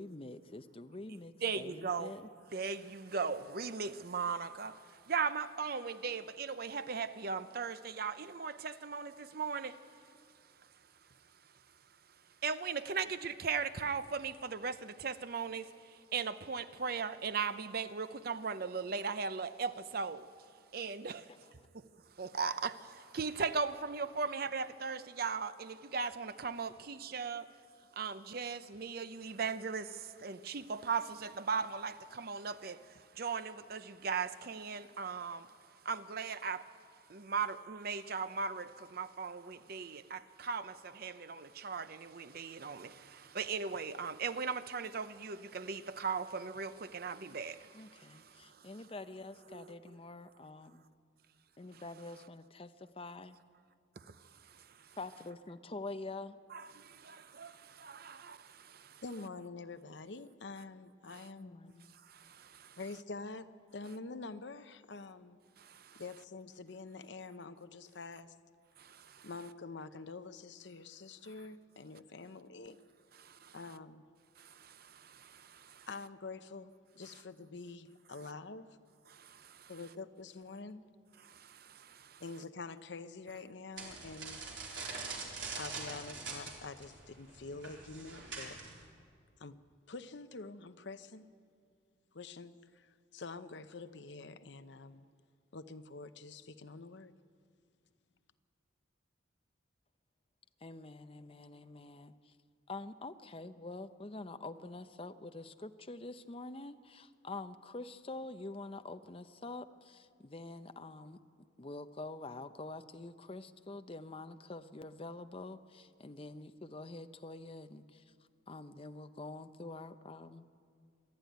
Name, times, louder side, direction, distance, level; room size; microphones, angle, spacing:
voice 1, 0.0-2.3 47.7-50.8 51.6-53.4 55.0-56.4 61.4-62.0 100.6-102.3 102.7-118.1 118.5-120.5, left 2 dB, 30° left, 0.7 m, -46 dB
voice 2, 1.4-2.1 2.5-10.1 12.4-20.3 20.7-21.3 21.7-21.9 22.1-27.5 28.0-36.7 37.1-48.7 49.5-49.7 54.0-55.0 56.5-59.0 61.1-61.3 61.9-62.8 65.6-66.0 68.8-69.3 73.2-73.6 74.4-75.9 79.1-79.7 81.2-82.2 84.8-85.0, right 5 dB, 50° right, 0.7 m, -38 dB
voice 3, 59.0-61.8 62.8-65.4 65.9-68.3 69.2-72.8 73.5-74.0 75.9-78.7 79.7-80.8 82.2-84.4 85.6-88.6 89.4-89.5 89.9-91.3 92.1-95.1 95.5-97.1, left 3 dB, 65° left, 0.8 m, -47 dB
sound 1, 83.8-88.8, right 4 dB, 75° right, 3.9 m, -44 dB
25.5 x 11.5 x 9.3 m
head